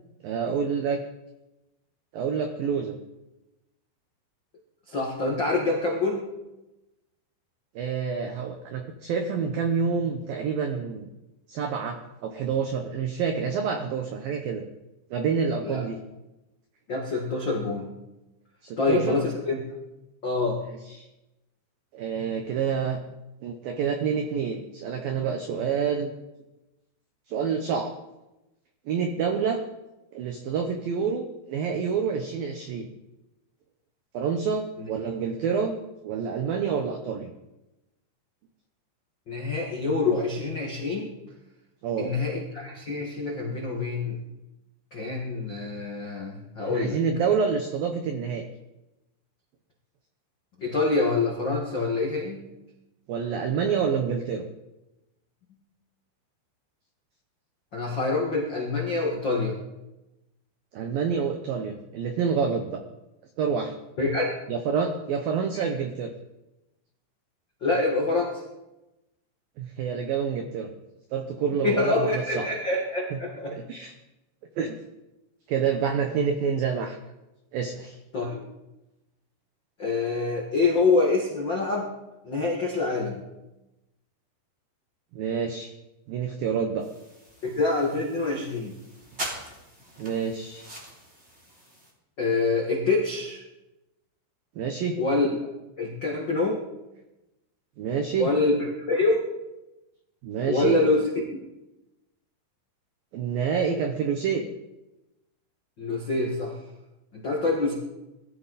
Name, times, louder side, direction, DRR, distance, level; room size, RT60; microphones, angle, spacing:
voice 1, 0.2-1.0 2.1-2.9 7.8-11.1 11.5-14.6 15.1-16.0 18.6-19.2 20.8-21.1 21.9-23.0 23.4-26.1 27.3-27.9 28.9-29.6 30.1-32.9 34.1-37.3 41.8-42.1 46.6-48.5 53.1-54.4 60.7-62.8 63.4-63.7 64.5-66.1 69.6-70.7 71.1-72.5 73.1-73.2 73.5-73.9 74.6-74.8 75.5-77.0 77.5-78.0 85.1-85.7 86.1-86.9 90.0-90.7 94.6-95.0 97.8-98.3 100.2-100.8 103.1-104.5, right 6 dB, 80° right, 5 dB, 2.0 m, -28 dB
voice 2, 4.9-6.2 15.6-15.8 16.9-17.9 18.8-19.6 20.2-20.6 39.3-41.1 42.0-44.2 44.9-47.0 50.6-52.4 57.7-59.5 64.0-64.4 65.5-65.6 67.6-68.4 71.6-73.6 78.1-78.4 79.8-81.9 82.2-83.2 87.4-88.8 92.2-93.4 95.0-95.3 95.8-96.6 98.2-99.2 100.4-101.0 105.8-106.5 107.1-107.7, left 3 dB, 70° left, -2 dB, 1.1 m, -26 dB
sound 1, 86.8-91.9, right 1 dB, 15° right, 2.8 m, -42 dB
21.5 x 14.0 x 4.2 m, 0.98 s
omnidirectional pair, 5.7 m